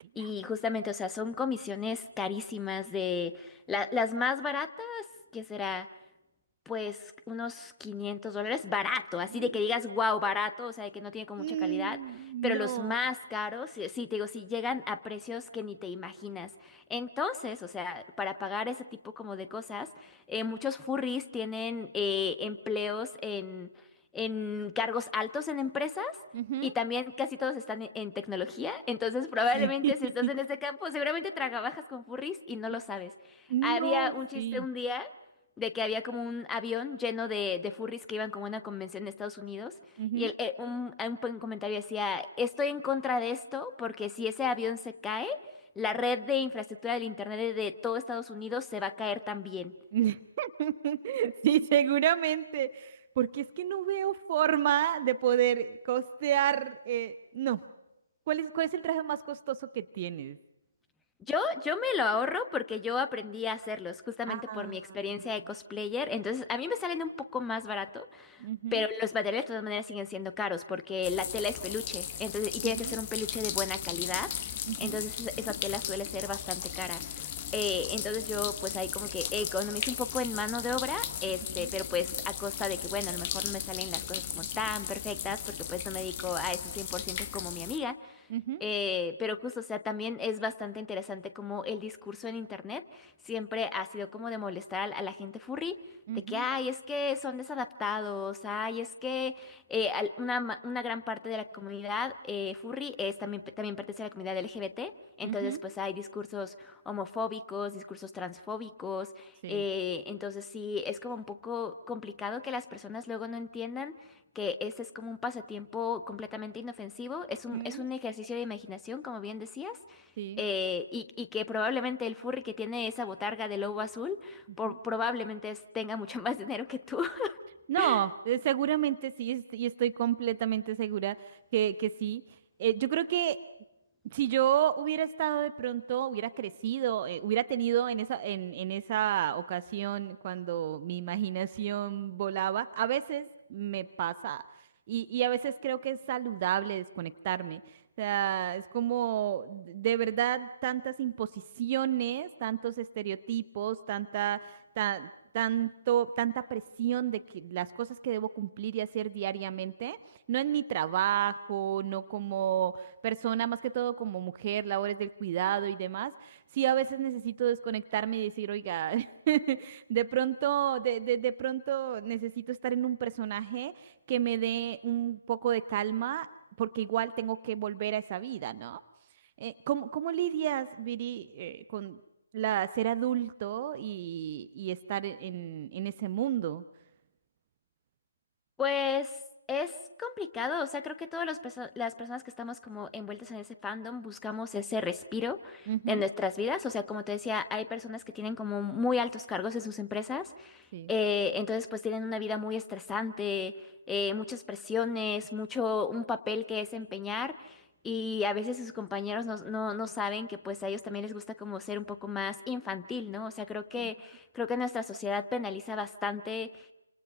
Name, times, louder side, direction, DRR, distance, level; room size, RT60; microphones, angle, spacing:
voice 1, 0.1-5.1 5.3-5.9 6.7-12.0 12.4-23.7 24.1-26.2 26.6-33.1 33.6-35.1 35.6-39.7 40.1-45.4 45.8-49.7 61.3-68.4 68.7-77.3 77.5-88.1 88.6-95.8 96.1-104.9 105.2-113.9 114.3-120.0 120.4-127.4 127.8-128.0 188.6-189.1 189.5-203.5 203.9-216.7, left 5 dB, 10° left, 9 dB, 1.2 m, -34 dB
voice 2, 11.4-12.9 26.3-26.7 29.5-29.9 30.2-30.3 33.5-34.6 40.0-40.3 49.9-57.6 58.3-60.4 64.3-64.8 68.4-68.8 72.6-72.9 74.7-75.0 81.6-81.7 88.3-88.6 96.1-96.5 105.2-105.6 109.4-109.6 117.5-117.9 120.2-120.4 124.6-124.7 127.7-131.2 131.5-132.2 132.6-133.4 134.1-144.4 144.9-147.6 148.0-160.0 160.3-176.3 176.6-178.8 179.4-182.0 182.3-186.6 195.7-196.0 200.7-200.9 213.8-213.9, right 11 dB, 30° right, 12 dB, 0.8 m, -30 dB
sound 1, 71.0-87.8, left 10 dB, 25° left, 1.2 m, -36 dB
29.0 x 27.0 x 5.4 m, 0.91 s
figure-of-eight pair, 140°, 0 cm